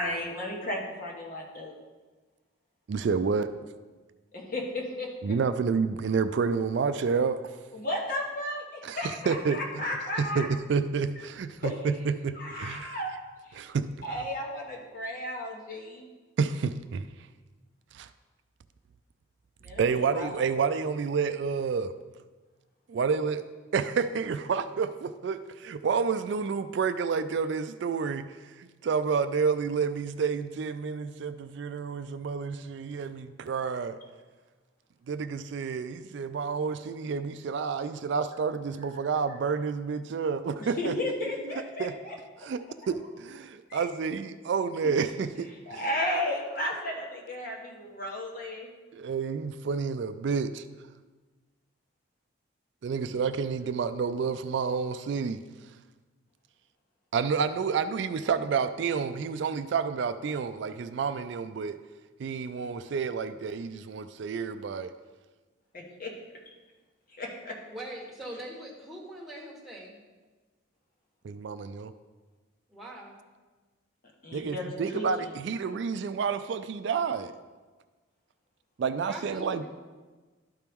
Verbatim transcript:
All right, let me pray before I get locked up. You said what? You're not finna be in there pregnant with my child. What the fuck? Hey, I'm on the ground, G. Hey, why they? Hey, why they only let? Uh, why they let? why, the fuck, why was Nunu pregnant like that on this story? Talking about they only let me stay ten minutes at the funeral and some other shit. He had me crying. That nigga said, he said, my whole shit, he had me, he said, I, he said, I started this motherfucker, I'll burn this bitch up. I said, he owned that. Hey, I said that nigga had me rolling. Hey, he's funny in a bitch. The nigga said, I can't even get my no love from my own city. I knew, I knew, I knew he was talking about them. He was only talking about them, like his mom and them, but he ain't want to say it like that. He just wanted to say everybody. Wait, so they would, who wouldn't let him stay? His mama and them. Why? Nigga, think about it. He the reason why the fuck he died. Like, not saying like.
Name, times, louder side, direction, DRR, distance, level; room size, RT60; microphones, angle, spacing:
voice 1, 0.0-1.7 4.3-5.3 7.7-10.5 11.6-11.9 12.3-13.2 13.4-13.7 14.0-16.1 19.6-20.3 40.6-42.2 43.7-43.9 44.8-44.9 45.7-48.7 53.0-53.2 65.7-66.1 66.4-66.5 67.1-67.5 74.2-75.3, left 1 dB, 45° left, -1 dB, 1.3 m, -34 dB
voice 2, 2.9-3.5 5.2-7.4 8.8-9.6 10.2-13.0 13.6-13.9 16.4-17.1 17.9-18.1 19.8-22.0 22.9-23.4 23.7-28.2 28.6-34.0 35.1-40.9 41.8-41.9 42.4-42.6 42.9-45.8 48.9-50.6 52.8-55.4 57.1-61.8 62.2-64.9 71.2-71.9 74.3-77.3 78.8-79.7, right 5 dB, 65° right, 10 dB, 0.3 m, -29 dB
voice 3, 67.7-70.0 72.7-73.2 79.0-79.7, right 1 dB, ahead, -5 dB, 1.2 m, -42 dB
12.0 x 4.5 x 3.5 m, 1.3 s
head